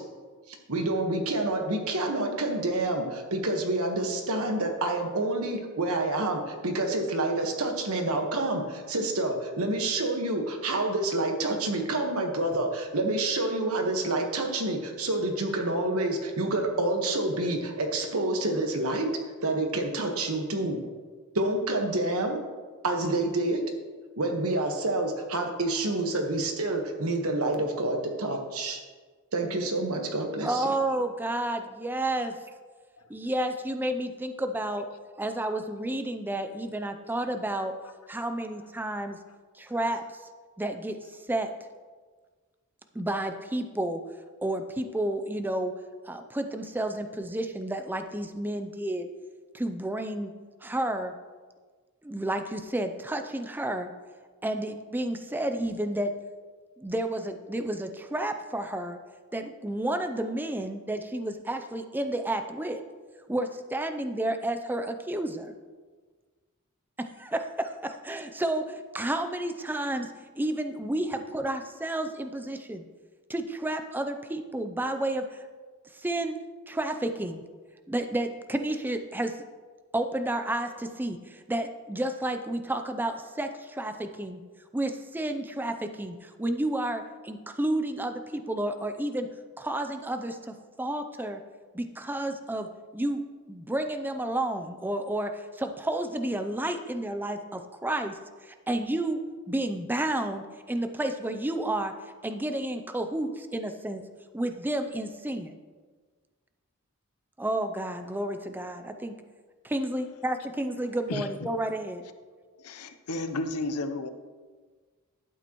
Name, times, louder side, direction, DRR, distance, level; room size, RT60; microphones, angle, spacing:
voice 1, 0.5-19.1 19.4-20.8 21.3-22.4 22.8-23.6 24.2-28.8 29.3-30.7, right 2 dB, 70° right, 3 dB, 1.3 m, -28 dB
voice 2, 30.4-32.4 33.1-34.9 35.2-37.7 38.1-39.2 39.6-40.0 40.6-41.0 41.3-41.5 42.9-44.0 44.4-45.8 46.1-49.1 49.5-50.3 50.6-51.1 52.0-53.9 54.4-56.1 56.8-59.0 59.3-62.8 63.3-65.5 67.2-70.1 70.4-72.9 73.3-75.3 76.0-76.4 76.7-77.4 77.9-79.4 79.9-84.4 84.7-89.3 89.6-91.4 91.7-95.3 95.6-98.2 98.5-101.9 102.2-104.0 104.3-105.6 107.4-109.2 109.7-112.0, right 1 dB, 10° right, 7 dB, 0.5 m, -31 dB
voice 3, 37.6-37.9 38.4-38.6 39.3-39.4 39.7-39.9 111.1-111.4 112.5-114.1, left 2 dB, 80° left, 9 dB, 0.7 m, -34 dB
11.5 x 8.7 x 3.0 m, 1.4 s
head